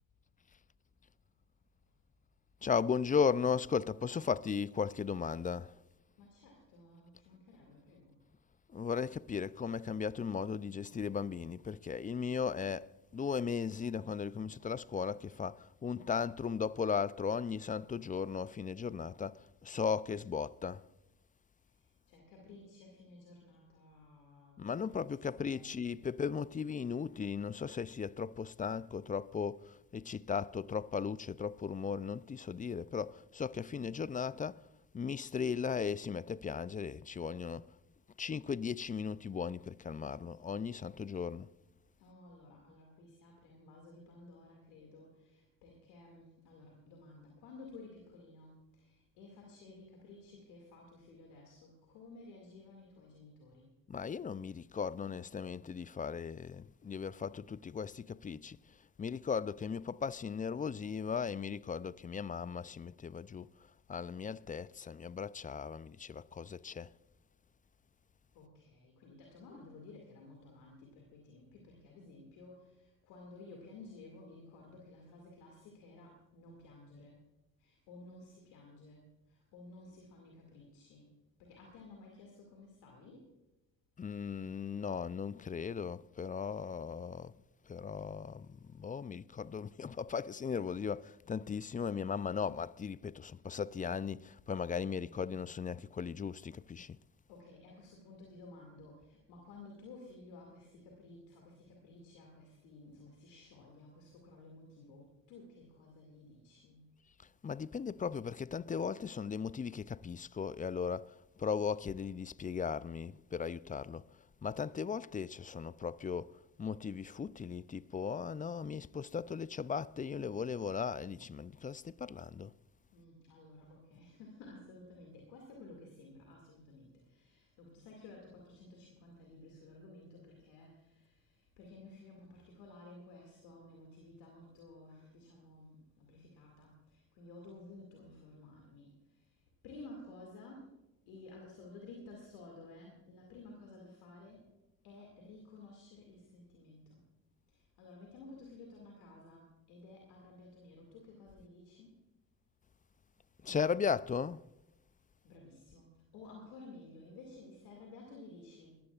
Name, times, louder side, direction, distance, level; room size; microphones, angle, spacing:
voice 1, 2.6-5.8 8.7-20.9 24.6-34.6 34.9-37.7 38.2-41.5 53.9-58.6 59.0-63.5 63.9-66.9 84.0-87.3 87.7-97.0 107.4-114.0 114.4-116.3 116.6-122.5 153.4-154.4, left 6 dB, 20° left, 0.4 m, -37 dB
voice 2, 6.2-8.1 22.1-26.1 42.0-53.7 68.3-77.2 77.6-81.1 81.4-83.3 94.8-95.4 97.3-106.9 122.9-139.2 139.6-140.8 141.1-144.5 144.8-147.0 147.5-151.9 155.2-158.8, left 2 dB, 85° left, 2.3 m, -54 dB
20.5 x 14.5 x 2.4 m
hypercardioid pair, 50°, 40 cm